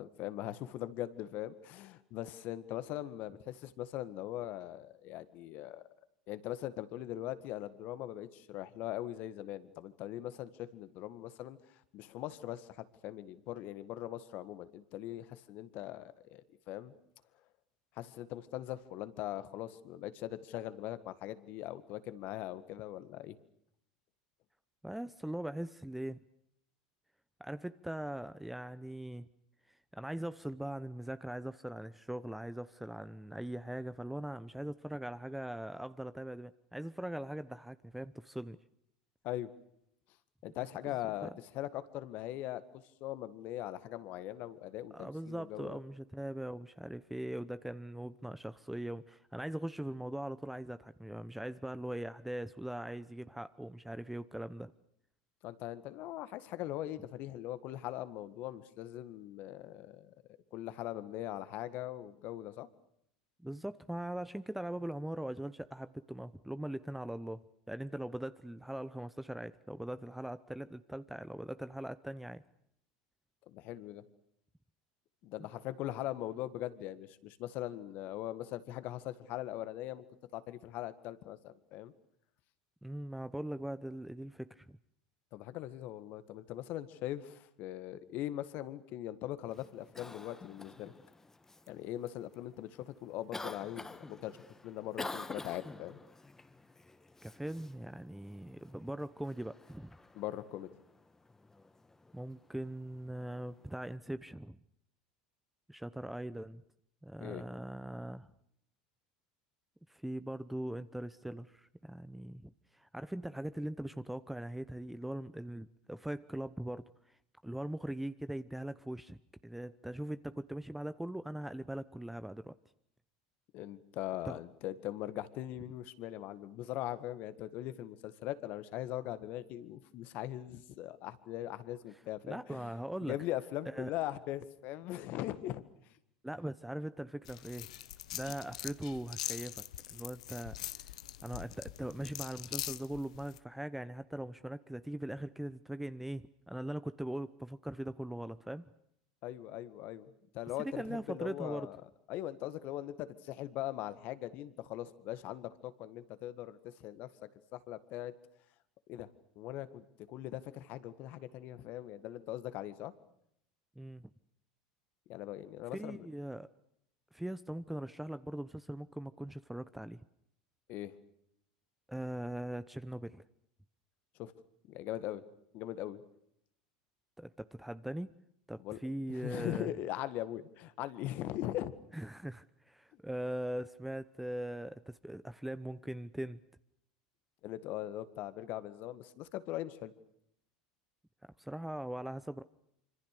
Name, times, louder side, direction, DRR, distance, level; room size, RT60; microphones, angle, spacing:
voice 1, 0.0-5.8 6.3-11.6 11.9-16.4 16.7-16.9 18.0-23.3 39.2-39.5 40.4-41.3 41.5-42.6 43.0-45.8 55.4-60.1 60.5-62.7 73.5-74.0 75.2-80.0 80.3-81.9 85.3-90.9 91.7-94.4 94.6-96.0 100.2-100.7 107.2-107.4 123.5-132.7 133.1-135.6 149.2-151.8 152.1-157.1 157.5-158.1 158.9-159.1 159.4-162.9 165.1-166.1 170.7-170.9 174.2-174.3 174.7-175.2 175.5-176.0 178.6-178.8 179.1-181.7 187.4-189.9, left 14 dB, 55° left, 13 dB, 1.8 m, -41 dB
voice 2, 24.8-26.2 27.4-29.3 29.7-38.6 40.8-41.0 41.2-41.4 44.9-54.7 63.4-72.4 82.8-84.8 97.2-100.0 102.1-104.6 105.7-106.6 107.0-108.3 109.9-117.2 117.4-122.5 124.3-124.4 131.9-133.2 133.7-133.9 136.2-137.7 138.1-139.6 139.9-140.6 141.2-148.7 150.6-151.7 163.8-164.1 165.7-166.5 167.1-170.0 171.9-173.2 177.2-178.1 178.5-179.7 181.9-186.4 191.4-192.4, right 1 dB, 5° right, 13 dB, 0.9 m, -41 dB
Cough, 89.5-104.0, left 3 dB, 10° left, 1.6 m, -50 dB
sound 1, 137.3-143.4, left 13 dB, 75° left, 0.9 m, -43 dB
26.0 x 26.0 x 6.8 m, 0.74 s
hypercardioid pair, 80°, 4 cm